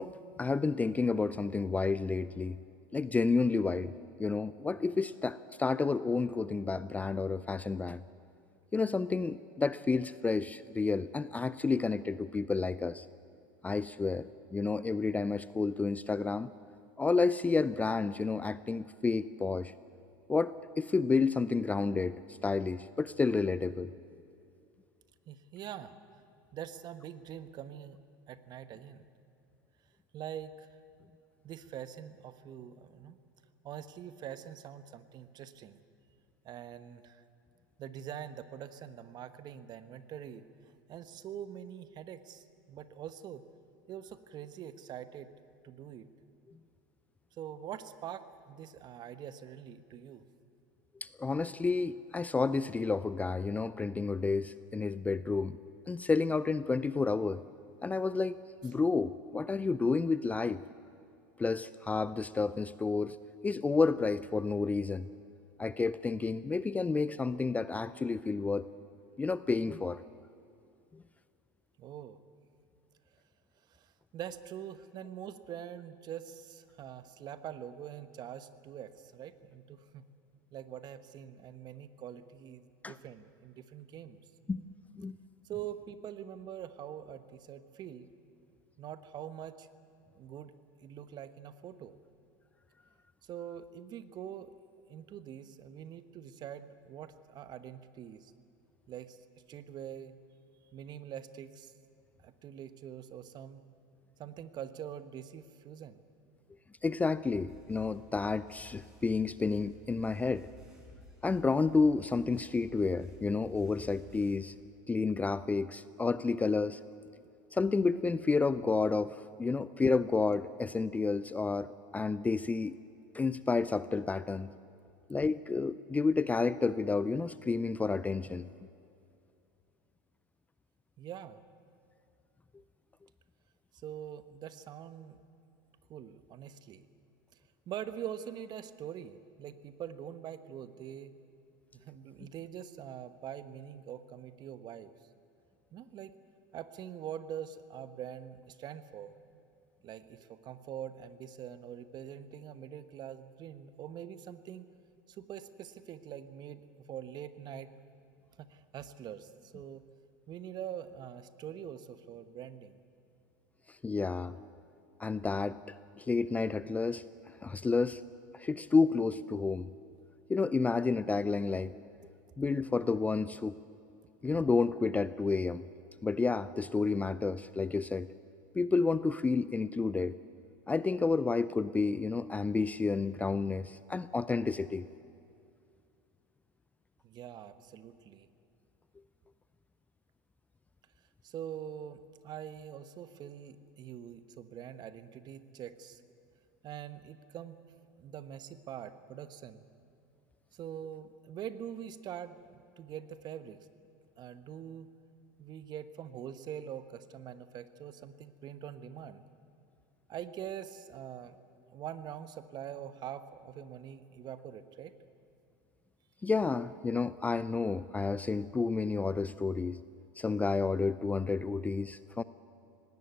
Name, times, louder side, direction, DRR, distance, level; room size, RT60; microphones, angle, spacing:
voice 1, 0.0-2.6 2.9-3.9 4.2-8.0 8.7-13.1 13.6-14.3 14.5-16.5 17.0-19.7 20.3-23.9 51.0-55.6 55.9-57.4 57.8-60.6 61.4-63.2 63.4-65.1 65.6-68.7 69.2-70.0 70.9-71.0 82.8-82.9 84.5-84.7 84.9-85.2 106.8-110.5 111.2-114.5 114.9-116.8 117.5-121.7 121.9-122.8 123.1-124.5 125.1-128.5 163.8-164.3 165.0-165.6 166.0-167.0 167.4-168.0 168.3-169.7 170.3-171.7 172.4-173.6 174.2-175.6 176.0-178.1 178.5-180.2 180.7-184.9 216.2-219.8 220.2-222.2, left 4 dB, 15° left, 16 dB, 0.5 m, -30 dB
voice 2, 25.3-25.9 26.5-28.0 28.3-29.0 30.1-30.7 31.4-33.2 33.6-35.8 36.4-37.2 37.8-40.5 40.9-43.4 43.9-45.3 45.6-46.1 47.3-50.2 71.8-72.2 73.7-80.1 80.5-84.2 85.5-88.1 88.8-89.7 90.2-90.5 90.8-91.9 93.2-94.5 94.9-98.3 98.9-99.2 99.5-100.2 100.7-101.7 102.2-103.6 104.2-106.0 131.0-131.4 133.7-135.2 135.9-136.8 137.7-141.1 141.7-144.9 145.7-146.1 146.5-149.1 149.8-154.7 155.1-157.7 158.4-159.8 160.3-162.8 187.0-188.3 191.2-196.0 196.6-197.6 198.0-199.6 200.5-203.7 204.2-204.9 205.4-209.2 210.1-211.4 211.7-214.9, right 10 dB, 45° right, 13 dB, 1.1 m, -44 dB
sound 1, 107.3-114.3, left 1 dB, 5° right, 6.2 m, -54 dB
19.0 x 17.0 x 9.4 m, 2.6 s
hypercardioid pair, 100°, 10 cm